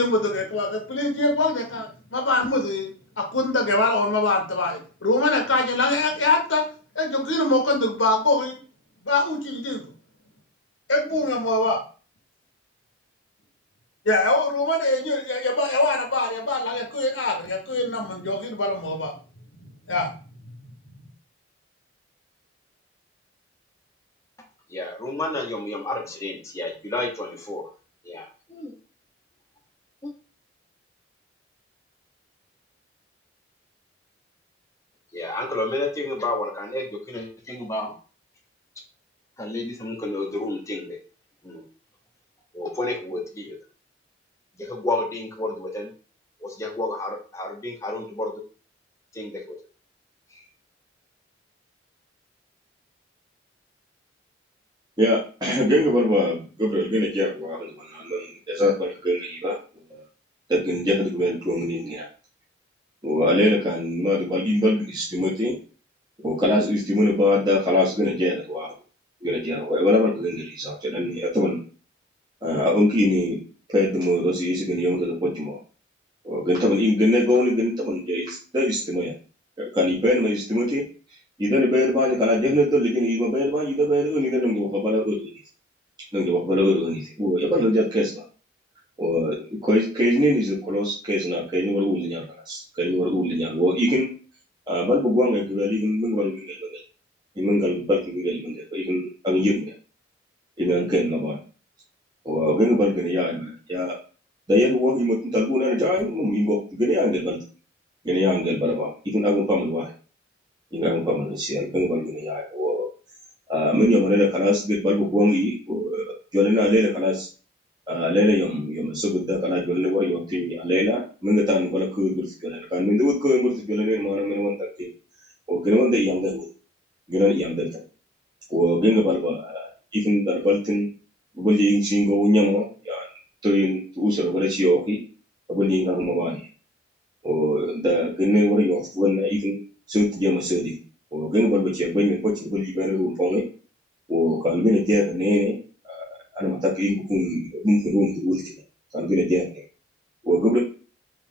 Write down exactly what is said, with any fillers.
Mother, please, dear Polgata, Maba Muzzi, Akunda Gavara on Mavata, Roman and Kajala, and you kill Mokan the Bagoi, Bahuchi do. Ebuna Mava. Yeah, all Roman, you buy a one about a bar like a queen art, a queen number, jogging Balamova. Yeah. Yeah, Roman and Yom Yom accident, yeah, July twenty-fourth. Yeah. Yeah, Uncle, many thing about what can egg you can think about. Can ladies some can know the room thing there. Or for it would give it. You have walked in word with them, was just walk her being around board thing that was. Yeah, think about what Gabriel Gonna Jack while as I got Gulliva, that can get the well thrown in here. Alera kan ma di bal istimati o kalas istimani ba da kalas gana jaya wa gana jaya wa wala ba gana lisa tan ni ataman abangki ni payed mo rosi isi gana yom da potimo o ganta man in gana go ni ganta man jaya da istimaya kan iben ma istimati idan bayar ba ni kala jehna to lekin iba bayar ba ida bayar ni da ngo ba bala ko ni ngo ba bala ko ni o ya ba lo jat kesa or Kajnin is a close case now, Kajin or Ulian class, Kajin or Ulian, or even uh, but Buang and even Mungal, Mungal, but even a year, even Ken about or when Balkan, yeah, the young one you must Tabuna and time, we go to get younger, but get younger, but even our common wife, in our common share, Bengal, or many of the class get Balbuangi or Jolena Lena class. Lela yom yom sebut dah kalau jual lewa yom tinggi Lela mengetahui kalau kau bersekolah kan mendut kau bersekolah ni mana mana tak kiri, oh kenapa dia yang dah, kenapa yang dah tak, oh kenapa balba, even terbaltin boleh ingin kau nyamuk, ya tuin usah berasi oki, boleh ingin mawani, oh dah kenapa orang yang bukan even sebut dia masih di, oh kenapa balba cian banyak kau cian boleh bayar rumah ni, oh kalau ni dia ni أنا متأكد إنكم ممكن روم تقول كده عندنا دي يعني وقبل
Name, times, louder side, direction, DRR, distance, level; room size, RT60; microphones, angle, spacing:
voice 1, 0.0-2.9 3.2-6.6 6.9-8.6 9.0-9.8 10.9-11.8 14.0-19.1 19.9-20.1, left 2 dB, 85° left, 2 dB, 1.3 m, -23 dB
voice 2, 24.7-27.7 28.0-28.7 30.0-30.1 35.1-37.9 39.4-41.0 41.4-41.6 42.5-43.6 44.6-45.9 46.4-48.4 49.1-49.6 50.3-50.4, left 2 dB, 15° left, 1 dB, 0.8 m, -30 dB
voice 3, 55.0-59.5 59.9-60.0 60.5-62.0 63.0-65.5 66.2-68.7 69.2-71.6 72.4-73.4 73.7-75.6 76.2-79.1 79.6-80.8 81.4-85.3 86.1-88.2 89.0-89.4 89.6-94.1 94.7-96.8 97.4-99.7 100.6-101.4 102.2-104.0 104.5-107.4 108.0-109.9 110.7-112.9 113.5-117.3 117.9-124.9 125.5-126.4 127.1-127.7 128.5-130.8 131.4-133.1 133.4-135.0 135.5-136.4 137.2-139.6 139.9-140.7 141.1-143.4 144.1-145.5 145.9-146.0 146.3-148.5 148.9-149.4 150.2-150.6, left 1 dB, 20° right, -6 dB, 1.2 m, -22 dB
4.5 x 3.2 x 3.7 m, 0.36 s
head